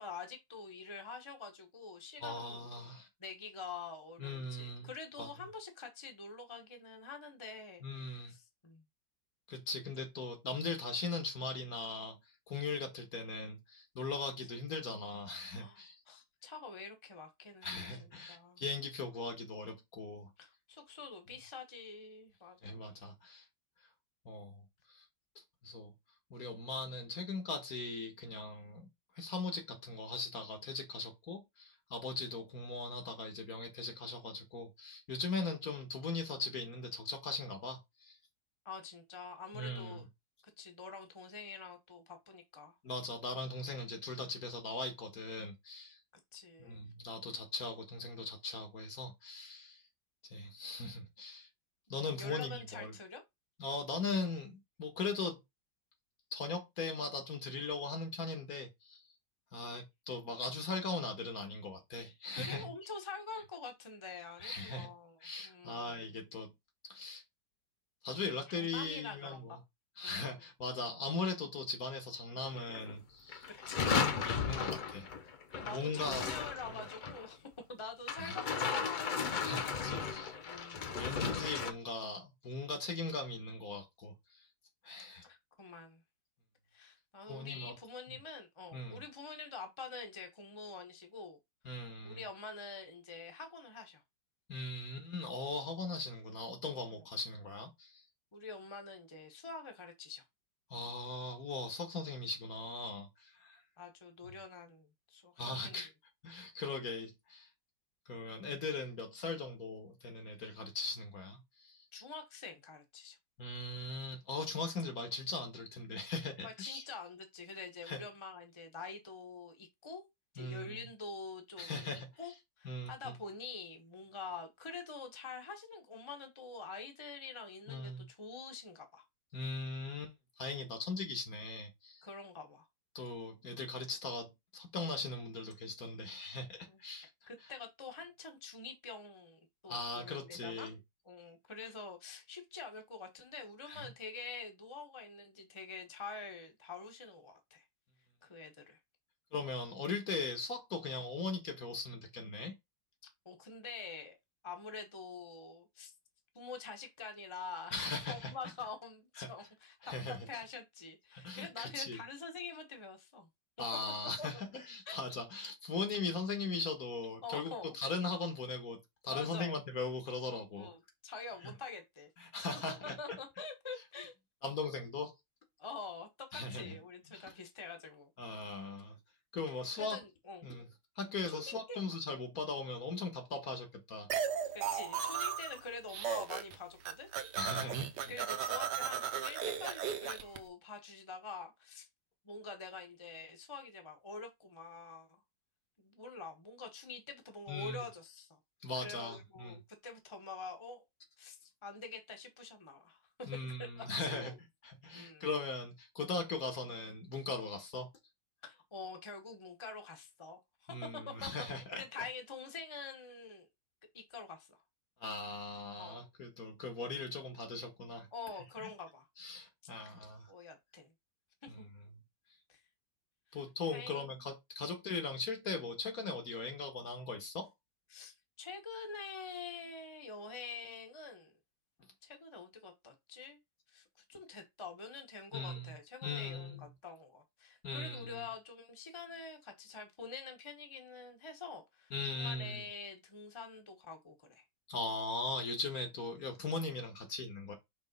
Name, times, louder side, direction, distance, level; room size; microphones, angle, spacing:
voice 1, 0.0-2.7 3.2-8.8 15.5-18.6 20.4-22.8 38.6-40.0 40.4-42.7 46.3-46.8 52.2-53.2 62.3-66.1 68.5-69.6 70.0-70.3 73.5-74.1 75.2-79.6 80.1-80.2 80.4-81.1 85.2-86.0 86.7-91.4 92.0-94.0 96.9-97.0 98.3-100.2 103.8-105.9 111.9-113.2 116.4-120.1 120.3-129.0 132.0-132.7 136.7-136.8 137.3-140.7 141.0-147.6 148.2-148.8 153.2-154.2 154.4-155.9 156.3-163.3 164.2-164.4 164.9-165.0 167.2-167.8 169.1-169.6 170.6-170.8 171.0-172.1 173.0-174.1 175.6-178.1 179.5-180.5 181.3-181.8 184.1-184.3 184.5-187.4 188.1-191.9 192.2-195.2 195.8-198.4 198.8-200.8 201.2-203.0 203.8-204.3 204.9-205.3 208.4-213.5 213.9-214.6 215.8-216.0 218.1-219.1 219.8-220.0 220.3-220.9 221.4-221.7 222.5-222.6 223.3-223.4 223.7-224.2 224.6-224.8 227.9-231.3 232.0-233.4 233.7-244.4, left 4 dB, 20° left, 1.0 m, -47 dB
voice 2, 2.2-3.1 4.2-4.9 5.2-5.3 7.8-8.3 9.5-12.2 12.5-16.0 17.6-20.3 22.6-23.4 24.3-24.6 24.9-25.0 25.4-25.9 26.3-28.9 29.2-38.2 39.5-40.0 42.8-46.0 46.6-49.8 50.3-51.5 51.9-52.9 53.6-55.4 56.3-59.0 59.5-62.7 64.4-64.9 65.2-66.5 66.8-67.2 68.0-69.6 70.0-73.5 73.8-75.1 75.6-76.3 76.7-76.8 78.2-78.4 79.4-80.4 80.9-84.1 84.8-85.3 87.3-87.8 88.7-89.0 91.7-92.2 94.5-98.0 100.7-103.6 105.4-105.9 106.2-107.5 108.1-111.8 113.4-116.8 117.9-118.0 120.4-120.9 121.6-122.1 122.6-123.2 127.7-128.1 129.3-132.1 133.0-137.1 139.7-140.8 143.7-143.9 149.3-152.6 157.7-158.3 159.2-159.3 159.8-160.3 161.1-162.0 163.6-168.8 169.0-170.7 171.4-171.5 172.2-173.0 174.4-175.1 176.3-176.8 177.1-177.3 178.2-179.0 179.3-180.0 180.4-180.7 181.0-184.1 187.4-188.1 197.5-197.9 198.6-199.6 203.3-204.4 204.6-207.9 210.7-211.8 215.0-218.1 218.6-218.7 219.2-220.3 221.5-221.7 223.3-227.5 235.3-235.7 236.0-236.7 237.6-238.3 241.9-242.7 244.7-247.5, left 3 dB, 60° left, 1.8 m, -39 dB
sound 1, 72.4-73.0 73.3-77.3 78.1-81.7, left 6 dB, 85° left, 0.4 m, -35 dB
sound 2, 184.1-185.6 185.9-186.5 186.8-190.4, right 8 dB, 80° right, 1.4 m, -36 dB
5.3 x 3.5 x 5.3 m
omnidirectional pair, 1.8 m